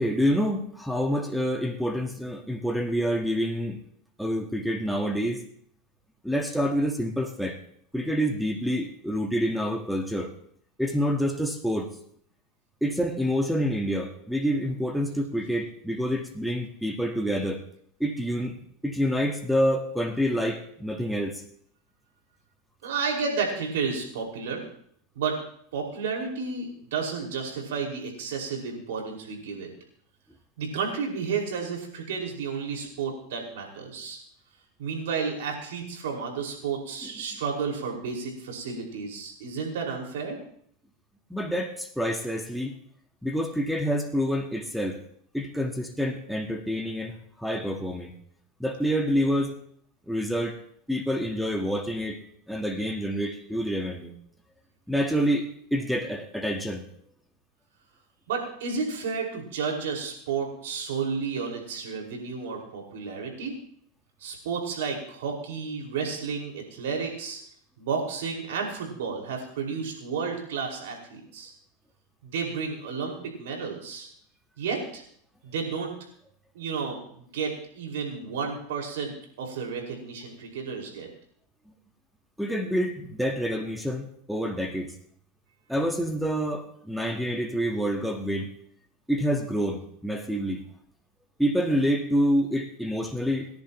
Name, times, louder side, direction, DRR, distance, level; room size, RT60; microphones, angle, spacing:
voice 1, 0.0-3.8 4.2-5.4 6.2-7.6 7.9-10.3 10.8-11.9 12.8-17.6 18.0-18.5 18.8-21.4 41.3-42.7 43.2-45.0 45.3-48.1 48.6-49.5 50.1-50.6 50.9-54.1 54.9-56.8 82.4-84.9 85.7-88.5 89.1-90.6 91.4-93.5, equal, ahead, 4 dB, 1.5 m, -27 dB
voice 2, 22.8-24.7 25.2-25.4 25.7-29.7 30.6-34.2 34.8-40.4 58.3-63.5 64.2-67.4 67.8-71.5 72.2-74.1 74.6-75.0 75.4-75.9 76.5-81.1, right 5 dB, 80° right, 0 dB, 5.3 m, -32 dB
28.0 x 10.5 x 3.1 m, 0.65 s
supercardioid pair, 115°, 0 cm